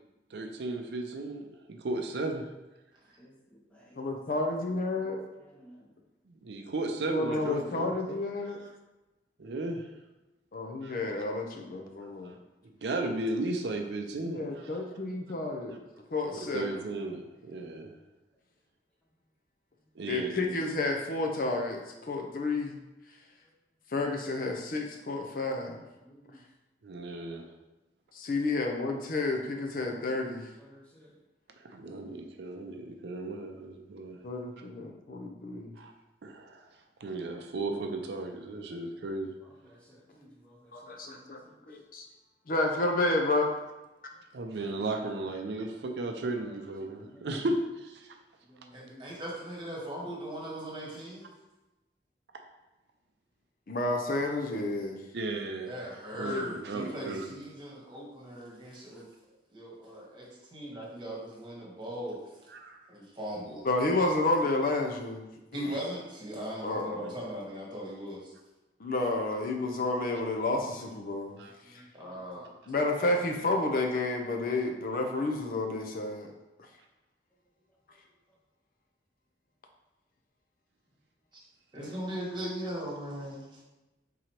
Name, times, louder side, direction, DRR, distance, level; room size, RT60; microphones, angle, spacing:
voice 1, 0.3-2.4 6.3-7.9 8.5-8.6 9.4-9.8 10.8-10.9 12.2-12.4 12.6-14.8 16.3-17.9 20.0-20.6 26.8-27.5 31.6-34.2 35.8-35.9 36.2-36.6 37.0-39.3 44.3-48.2 55.1-55.7 56.1-57.3 62.5-62.8 71.4-71.5 81.8-82.0, right 2 dB, 75° right, 3 dB, 0.5 m, -35 dB
voice 2, 3.2-3.9 5.4-5.9 26.1-26.4 29.5-30.3 30.6-31.1 39.9-40.7 41.0-41.5 47.0-47.3 48.5-49.0 71.8-72.2, equal, 5° left, -5 dB, 0.9 m, -56 dB
voice 3, 4.0-5.2 7.1-8.6 10.5-12.3 14.3-15.8 16.1-16.8 20.1-21.8 22.1-22.8 23.9-25.8 28.1-30.5 34.2-35.7 40.7-41.4 41.7-42.1 42.5-43.5 53.7-55.0 63.6-65.3 65.5-65.7 66.6-67.1 68.8-71.4 71.7-71.8 72.7-76.3, left 2 dB, 50° left, 2 dB, 0.5 m, -30 dB
voice 4, 48.7-51.3 55.7-59.1 59.5-62.2 62.9-63.7 65.5-68.3 71.9-72.5 81.7-83.6, equal, 25° right, -5 dB, 1.3 m, -39 dB
3.8 x 3.0 x 4.3 m, 1.0 s
head